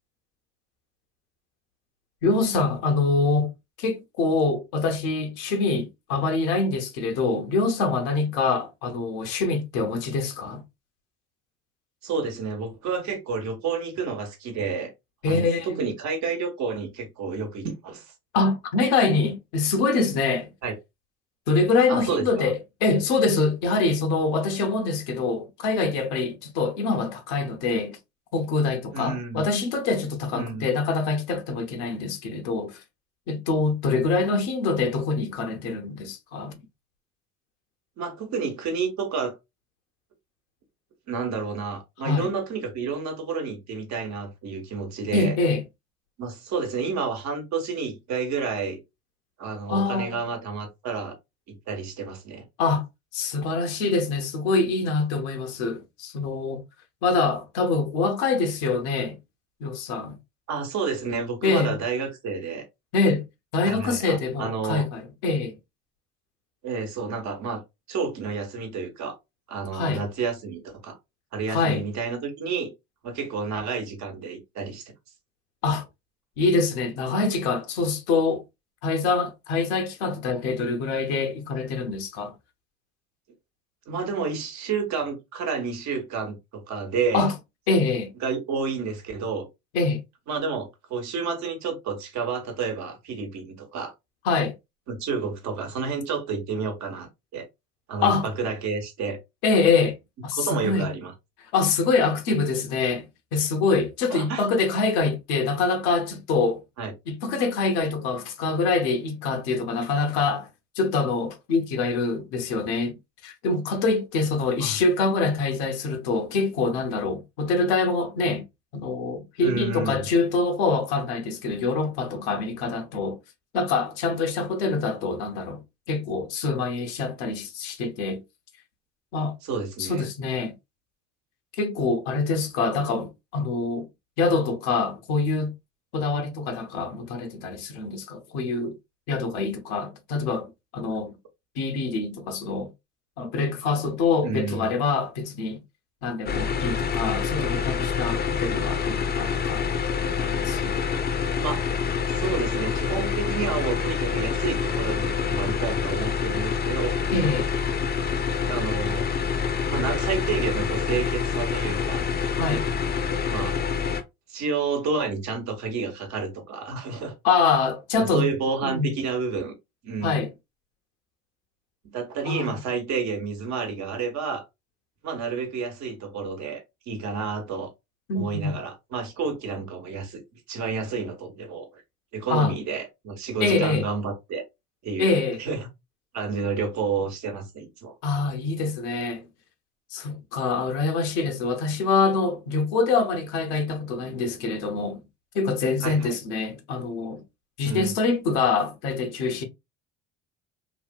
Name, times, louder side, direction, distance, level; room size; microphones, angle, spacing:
voice 1, 2.2-3.5 3.8-10.6 15.2-15.9 18.3-20.5 21.5-28.0 28.3-32.8 33.3-36.6 42.0-42.3 45.1-45.6 49.7-50.3 52.6-52.9 53.1-56.6 57.0-59.2 59.6-60.2 61.4-61.8 62.9-63.3 63.5-65.6 69.7-70.0 71.5-71.9 75.6-75.8 76.4-78.4 78.8-82.3 87.1-87.3 87.7-88.1 89.7-90.0 94.2-94.6 98.0-98.3 99.4-100.0 100.2-100.9 101.5-106.6 107.1-110.5 110.8-113.0 113.2-118.5 118.7-123.2 123.5-125.6 125.9-128.2 129.1-129.3 129.8-130.6 131.6-133.9 134.2-135.5 135.9-138.8 139.1-140.5 140.7-141.1 141.6-142.7 143.2-145.6 146.0-149.6 150.2-150.8 157.1-157.5 162.4-162.7 167.2-168.3 168.6-168.9 170.0-170.3 172.2-172.5 178.1-178.6 182.3-182.5 183.4-183.9 185.0-185.4 188.0-189.3 189.9-195.0 195.3-197.2 197.6-199.4, left 4 dB, 80° left, 0.8 m, -25 dB
voice 2, 12.0-14.9 15.2-18.1 20.6-20.8 21.9-22.5 28.9-29.5 30.3-30.7 38.0-39.3 41.1-45.4 46.2-48.8 49.4-51.2 51.5-52.4 60.5-62.7 63.6-64.9 66.6-67.6 67.9-69.2 69.5-71.0 71.3-72.7 73.0-74.9 83.9-87.3 88.2-89.5 90.3-93.9 94.9-97.5 97.9-99.2 100.3-101.1 104.1-104.5 106.8-106.9 114.6-114.8 119.4-120.1 129.4-130.1 144.2-144.7 151.4-151.6 152.1-157.0 158.4-159.1 159.7-162.1 163.3-163.6 164.3-167.1 168.0-169.5 169.8-170.2 171.9-174.5 175.0-177.7 178.1-180.2 180.5-181.8 182.1-184.4 184.8-185.7 186.1-187.9 195.8-196.1 197.6-197.9, right 5 dB, 55° right, 1.1 m, -30 dB
sound 1, 146.3-164.0, left 6 dB, 30° left, 0.6 m, -26 dB
2.8 x 2.6 x 2.2 m
hypercardioid pair, 70°, 32 cm